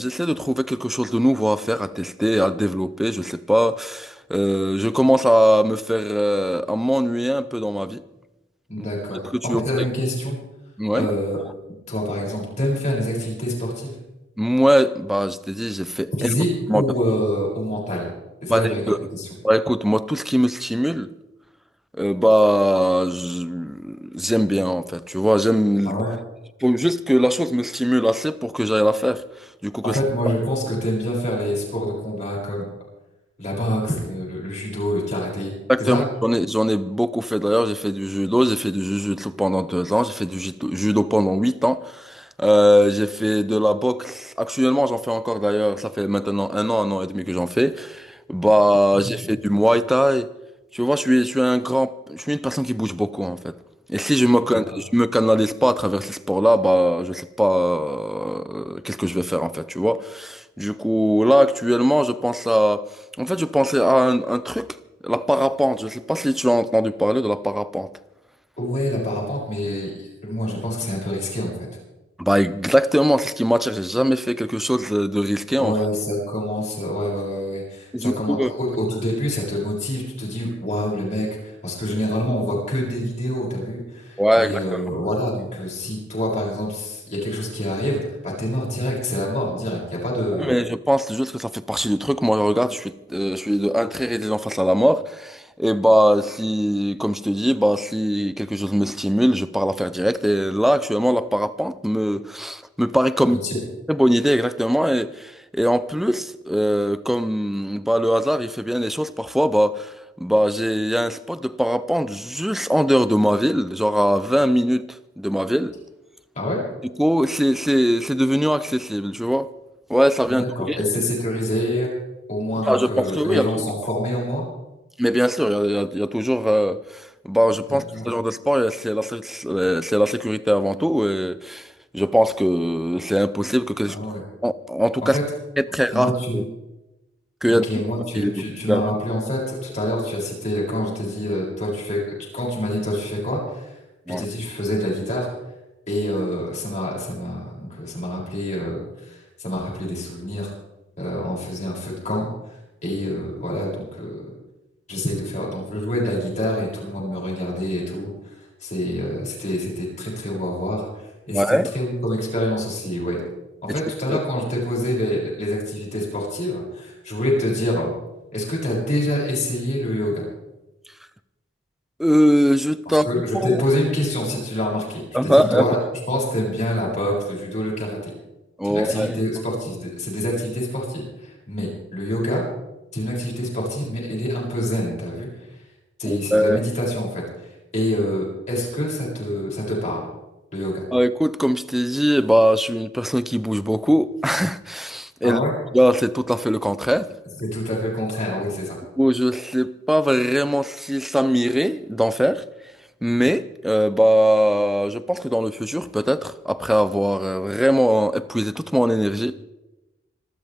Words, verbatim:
J'essaie de trouver quelque chose de nouveau à faire, à tester, à développer, je sais pas. Euh, je commence à me faire, euh, à m'ennuyer un peu dans ma vie. Est-ce que D'accord. tu En fait, j'avais aurais... une question. Ouais. Euh, Toi, par exemple, t'aimes faire les activités sportives, Moi, bah, je t'ai dit, j'ai fait physiques énormément de... ou, euh, ou mentales? C'est ça Bah, la les véritable deux. question. Bah, écoute, moi, tout ce qui me stimule, euh, bah, je- j'aime bien, en fait. Tu vois, j'aime... Ah ouais. Faut juste que la chose me stimule assez pour que j'aille la faire. Du coup, que En c'est... fait, moi, je pense que t'aimes bien faire les sports de combat comme la boxe, le, le judo, le karaté. C'est Exactement. ça? J'en ai, j'en ai beaucoup fait d'ailleurs. J'ai fait du judo, j'ai fait du jiu-jitsu pendant deux ans, j'ai fait du judo judo pendant huit ans. Euh, j'ai fait de la boxe. Actuellement, j'en fais encore d'ailleurs. Ça fait maintenant un an, un an et demi que j'en fais. Bah, j'ai fait du Muay Thai. Tu vois, je suis, je suis un grand, je suis une personne qui bouge beaucoup en fait. Et si je me, can- je me canalise pas à travers ces sports-là, bah, je sais pas euh, qu'est-ce que je vais faire en fait, tu vois. Du coup, là actuellement, je pense à, en fait, je pensais à un, un truc, la parapente. Je sais pas si tu as entendu parler de la parapente. Ouais, la parapente, mais moi, je pense que c'est un peu risqué, en fait. Bah, exactement, c'est ce qui m'attire. J'ai jamais fait quelque chose de de risqué en fait. Ouais, ça commence, ouais, ouais, ouais, ouais. Ça Du coup, commence, au, au tout début, ça te motive, tu te dis, waouh, le mec, parce que généralement, on voit que des vidéos, t'as vu? ouais, Et euh, exactement. voilà, donc euh, si toi, par exemple, il y a quelque chose qui arrive, bah t'es mort direct, c'est la mort direct, il n'y a pas de... Mais je pense juste que ça fait partie du truc. Moi, je regarde, je suis, euh, je suis de un très résilient face à la mort. Et bah, si, comme je te dis, bah, si quelque chose me stimule, je pars la faire direct. Et là, actuellement, la parapente me, me paraît te comme une motive. très bonne idée, exactement. Et, et en plus, euh, comme bah, le hasard, il fait bien les choses parfois, bah, bah, j'ai, il y a un spot de parapente juste en dehors de ma ville, genre à vingt minutes de ma ville. Ah ouais? Du coup, c'est, c'est, c'est devenu accessible, tu vois. Ouais, ça vient D'accord. Et d'ouvrir. c'est sécurisé, au moins, Ah, je donc pense que euh, oui. les gens sont formés au moins? Mais bien sûr, il y a, il y a- il y a toujours. Euh, bah, je pense que ce genre de sport, c'est la, sé- c'est la sécurité avant tout. Et je pense que c'est impossible que quelque Ah chose. ouais. En, en tout En cas, c'est fait, très très moi, rare tu... qu'il y ait Ok, moi, tu, tu, tu m'as des- rappelé, en fait, tout à l'heure, tu as cité, quand je t'ai dit, euh, toi, tu fais... Quand tu m'as dit, toi, tu fais quoi? Je t'ai Ouais. dit, je faisais de la guitare. Et euh, ça m'a, ça m'a, donc, euh, ça m'a rappelé, euh, ça m'a rappelé des souvenirs. Euh, on faisait un feu de camp. Et euh, voilà, donc, euh, j'essayais de faire... Donc, je jouais de la guitare et tout le monde me regardait et tout. C'est, euh, c'était, c'était très, très beau à voir. Et c'était Ouais. très beau comme expérience aussi, ouais. En Et fait, tu- tout à l'heure, quand je t'ai posé les, les activités sportives, je voulais te dire, est-ce que tu as déjà essayé le yoga? Euh, je Parce que je t'ai t'avoue. posé une question, si tu l'as remarqué. Je t'ai dit, toi, je pense que tu aimes bien la boxe, le judo, le karaté. C'est une Ouais. activité sportive, c'est des activités sportives. Mais le yoga, c'est une activité sportive, mais elle est un peu zen, t'as vu? C'est c'est de la Ouais. méditation, en fait. Et euh, est-ce que ça te, ça te parle, le yoga? Ah, écoute, comme je t'ai dit, bah, je suis une personne qui bouge beaucoup. Et Ah le ouais? yoga, c'est tout à fait le contraire. C'est tout à fait le contraire, oui, c'est ça. Bon, je sais pas vraiment si ça m'irait d'en faire, mais euh, bah, je pense que dans le futur, peut-être, après avoir euh, vraiment épuisé toute mon énergie,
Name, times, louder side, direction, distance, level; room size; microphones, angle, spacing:
voice 1, 0.0-8.0 9.3-9.6 10.8-11.1 14.4-16.3 16.7-16.8 18.5-19.0 19.4-21.1 22.0-26.0 26.6-29.2 29.6-30.0 35.7-50.3 50.7-53.6 53.9-62.8 63.2-64.7 65.0-67.9 72.2-75.7 77.9-78.5 84.2-84.8 90.4-103.4 103.9-109.9 110.2-114.9 115.2-115.7 117.0-119.5 119.9-120.8 122.7-123.6 125.0-127.0 127.3-131.7 131.9-134.0 134.4-135.2 135.6-136.4 137.4-137.6 138.2-138.3 138.7-138.9 144.1-144.3 161.3-161.7 164.1-164.2 172.0-173.6 175.1-175.7 178.6-179.2 186.1-186.6 190.9-195.4 195.7-197.1 199.0-202.4 203.0-209.4, equal, ahead, 0.6 m, -21 dB
voice 2, 8.7-10.4 10.9-11.4 11.9-13.9 16.2-16.5 16.7-18.1 18.4-19.3 25.9-26.1 29.8-32.7 33.4-35.5 35.8-36.0 54.5-54.6 68.6-71.5 75.6-90.6 103.2-103.6 116.3-116.6 120.2-121.9 122.3-124.4 127.7-128.1 133.9-134.2 135.0-135.2 135.9-136.4 137.4-143.7 144.1-145.3 145.9-150.5 151.0-152.5 152.8-154.2 154.9-158.3 158.6-160.9 161.3-163.2 163.6-167.9 168.3-170.3 172.9-175.8 176.1-178.1 178.6-182.4 182.9-185.3 186.0-190.1 190.5-190.8 195.2-195.5 197.4-198.8, equal, 40° left, 7.6 m, -26 dB
26.5 x 13.0 x 3.7 m
head